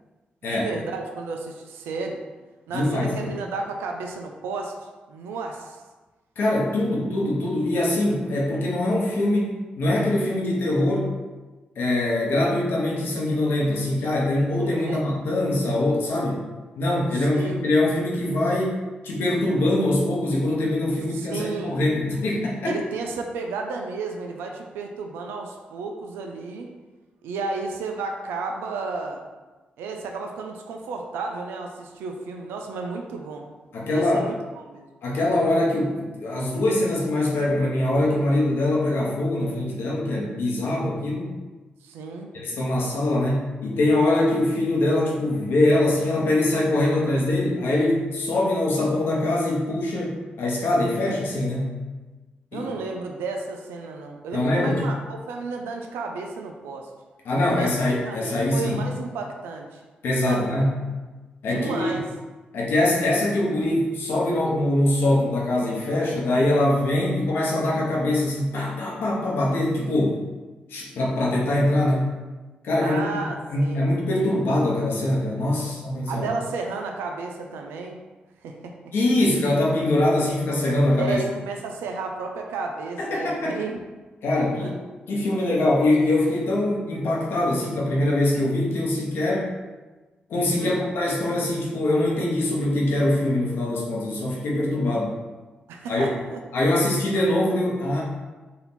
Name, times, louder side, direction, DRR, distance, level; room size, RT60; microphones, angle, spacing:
voice 1, 0.5-2.2 2.7-4.7 5.1-5.8 6.8-6.9 14.6-15.0 17.1-17.7 21.1-21.8 22.6-26.7 27.2-29.2 29.8-33.5 33.9-34.9 41.8-42.3 52.5-56.9 57.6-57.7 58.0-59.8 60.3-60.6 61.5-62.0 72.8-73.8 75.6-75.8 76.1-78.0 78.4-78.7 80.9-83.8 84.3-84.7 90.6-90.8 95.7-96.4, right 4 dB, 90° right, 2 dB, 0.4 m, -32 dB
voice 2, 2.7-3.3 6.4-11.1 11.8-16.4 16.8-18.8 19.0-22.8 33.7-34.3 35.0-41.3 42.3-51.8 52.5-52.7 54.3-54.9 57.2-58.8 60.0-60.8 61.4-61.9 62.5-70.2 70.7-72.1 72.6-73.2 73.5-76.2 78.9-81.2 83.0-83.6 84.2-84.8 85.1-89.5 90.3-95.1 95.9-96.1 96.5-98.0, left 1 dB, 75° left, -3 dB, 1.1 m, -23 dB
4.2 x 2.7 x 4.2 m, 1.2 s
supercardioid pair, 50°, 4 cm